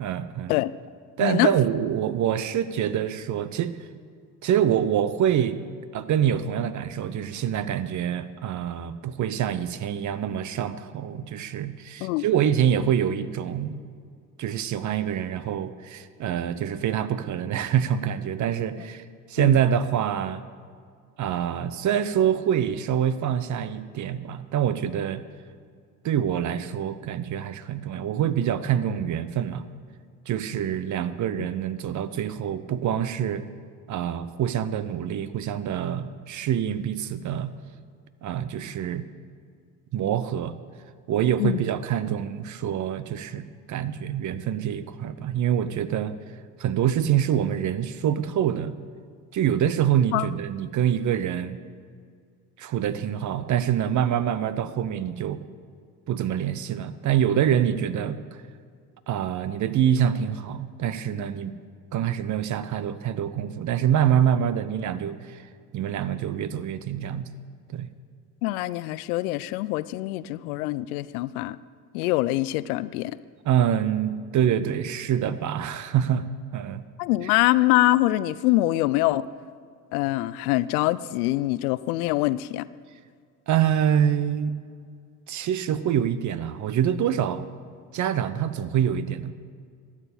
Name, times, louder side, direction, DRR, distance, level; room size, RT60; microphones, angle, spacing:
voice 1, 0.0-0.5 1.2-3.8 4.4-5.6 5.9-13.8 14.4-19.0 19.3-20.4 21.2-25.2 26.0-29.7 30.3-33.4 33.9-37.5 38.2-39.1 39.9-40.5 41.1-46.2 46.6-48.8 49.3-51.6 52.6-55.4 56.1-58.2 59.1-61.5 61.9-65.4 65.7-67.3 67.7-67.9 73.4-76.3 76.5-76.8 77.2-77.3 83.5-84.5 85.3-87.5 87.9-89.3, right 9 dB, 40° right, 14 dB, 0.8 m, -25 dB
voice 2, 68.4-71.6 71.9-73.2 77.0-79.2 79.9-82.6, left 17 dB, 70° left, 17 dB, 0.6 m, -24 dB
12.5 x 7.4 x 8.2 m, 2.2 s
hypercardioid pair, 70°, 45 cm